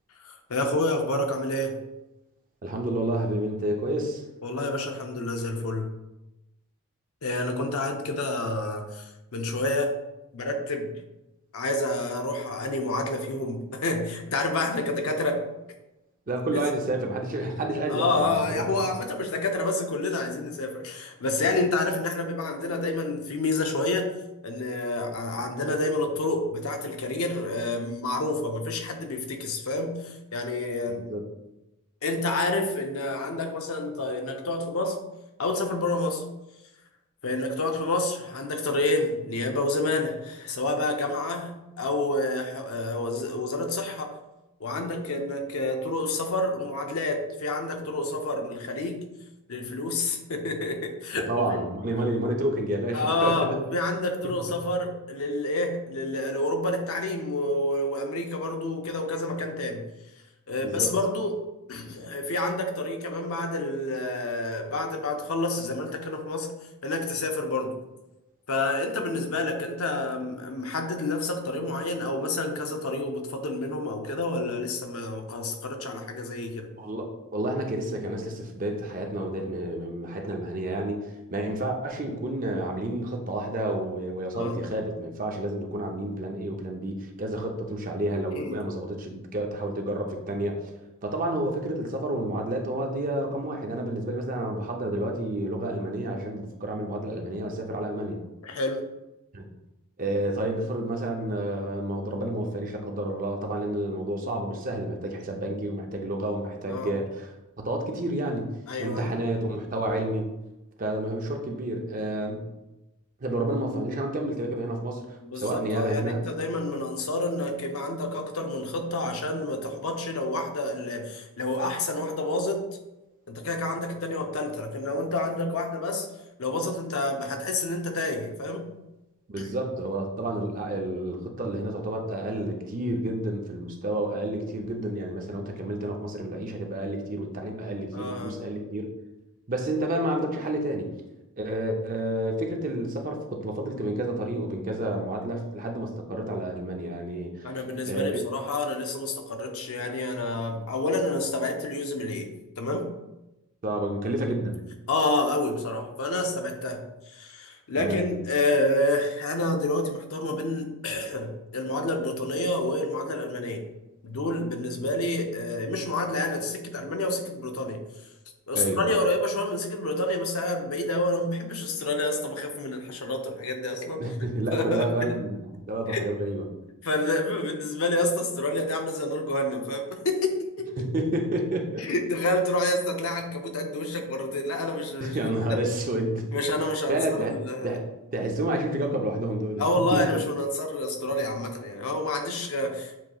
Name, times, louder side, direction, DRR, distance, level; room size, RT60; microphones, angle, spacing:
voice 1, 0.2-1.8 4.4-5.9 7.2-10.0 10.3-10.9 11.5-15.4 16.5-16.6 17.9-24.1 24.4-31.1 32.0-35.0 35.4-36.2 37.2-44.1 44.6-49.0 49.5-51.6 52.9-59.9 60.5-61.3 61.7-66.5 66.8-67.8 68.5-76.7 84.3-84.6 88.4-88.5 98.4-98.8 106.7-106.9 108.7-109.1 115.2-122.6 123.3-126.1 126.4-128.7 129.4-129.5 137.9-138.4 147.4-152.9 154.9-163.6 164.0-167.8 168.5-174.1 174.5-175.2 175.9-176.1 176.8-180.7 181.8-185.2 185.5-185.6 186.3-187.8 189.6-193.0, left 2 dB, 80° left, 4 dB, 0.7 m, -28 dB
voice 2, 2.6-4.3 16.3-18.6 31.0-31.2 51.1-53.6 60.6-60.9 76.8-77.0 77.3-90.6 91.0-98.2 99.3-99.4 100.0-108.5 108.8-110.3 110.8-112.5 113.2-116.2 129.3-138.9 139.5-140.9 141.4-147.5 147.8-148.2 153.6-154.6 157.8-158.0 168.5-169.0 174.0-176.5 180.8-181.9 185.0-186.3 186.9-187.3 187.6-187.9 188.1-189.6 189.9-190.2, right 1 dB, 40° right, 2 dB, 0.6 m, -30 dB
7.3 x 3.0 x 2.3 m, 0.96 s
head